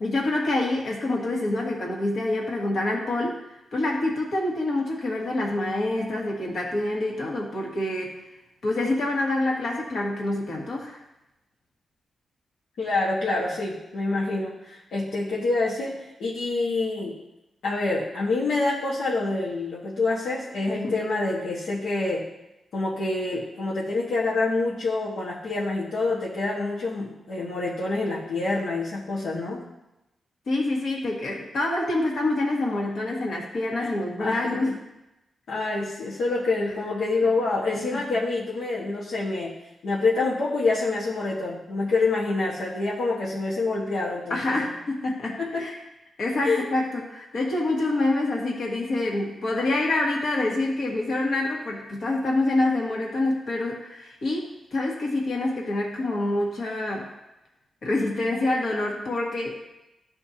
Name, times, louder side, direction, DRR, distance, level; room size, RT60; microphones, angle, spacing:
voice 1, 0.0-8.2 8.6-11.0 20.7-20.9 30.5-34.7 37.9-38.0 44.3-45.7 46.2-57.1 57.8-59.6, left 2 dB, 65° left, -2 dB, 1.8 m, -26 dB
voice 2, 12.8-17.2 17.6-22.2 22.7-29.6 33.8-33.9 34.2-34.7 35.5-39.5 39.8-44.7 45.4-45.7 46.4-46.6, left 3 dB, 85° left, -7 dB, 1.5 m, -27 dB
13.0 x 4.5 x 2.9 m, 0.95 s
cardioid pair, 105°, 0 cm